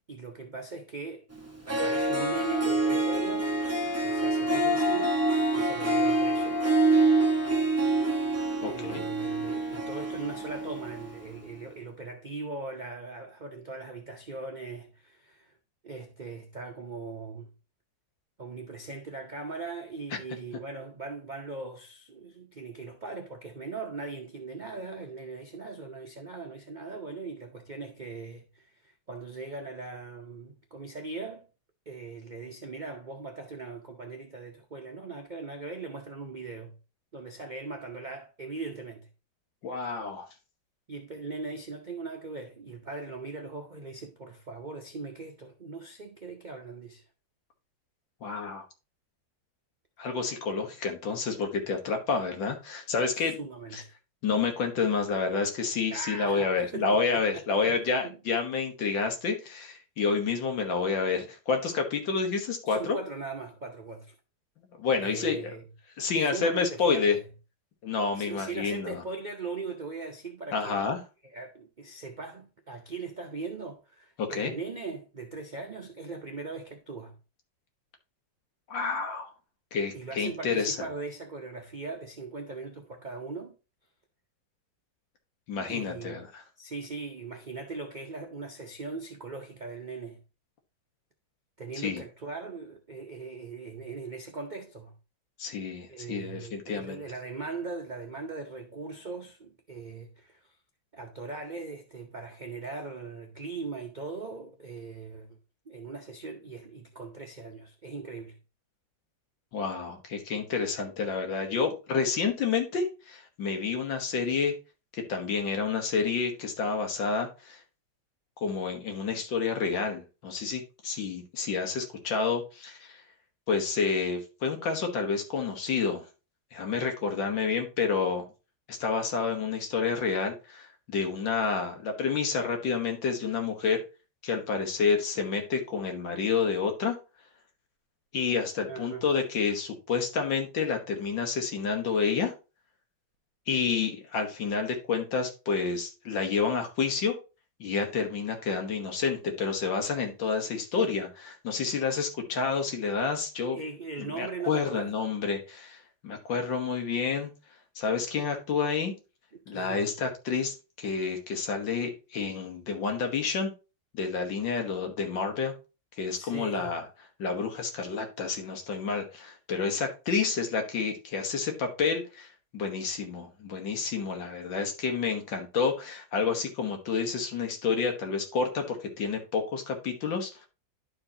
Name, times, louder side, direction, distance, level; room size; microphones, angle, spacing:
voice 1, 0.1-1.3 1.6-3.5 4.0-5.2 5.5-6.6 8.7-15.6 15.8-17.5 18.4-31.5 31.9-36.7 37.1-39.1 40.9-47.0 53.2-53.9 55.9-58.2 62.7-64.1 65.0-65.6 66.2-67.3 68.2-70.8 71.2-77.2 79.9-83.5 85.7-86.2 86.6-90.2 91.6-94.9 95.9-100.6 100.9-105.4 105.7-108.4 138.7-139.1 153.5-155.0 159.5-159.9 166.1-166.8, right 4 dB, 90° right, 0.4 m, -39 dB
Harp, 1.4-1.5 1.7-11.2, right 2 dB, 15° right, 0.6 m, -26 dB
voice 2, 8.6-9.0 39.6-40.3 48.2-48.7 50.0-53.4 53.7-53.8 54.2-63.0 64.8-65.5 66.0-67.2 67.8-69.0 70.5-71.0 74.2-74.5 78.7-79.3 79.7-80.9 85.5-86.4 91.8-92.0 95.4-97.0 109.5-114.5 114.9-117.6 118.4-123.0 123.5-126.0 126.5-128.2 128.7-133.8 134.2-137.0 138.1-142.3 143.5-147.2 147.6-153.6 154.2-155.8 156.0-157.3 157.8-158.9 159.5-163.5 163.9-165.5 166.0-166.8 167.2-180.5, left 5 dB, 75° left, 1.9 m, -29 dB
11.5 x 4.5 x 2.8 m
omnidirectional pair, 2.1 m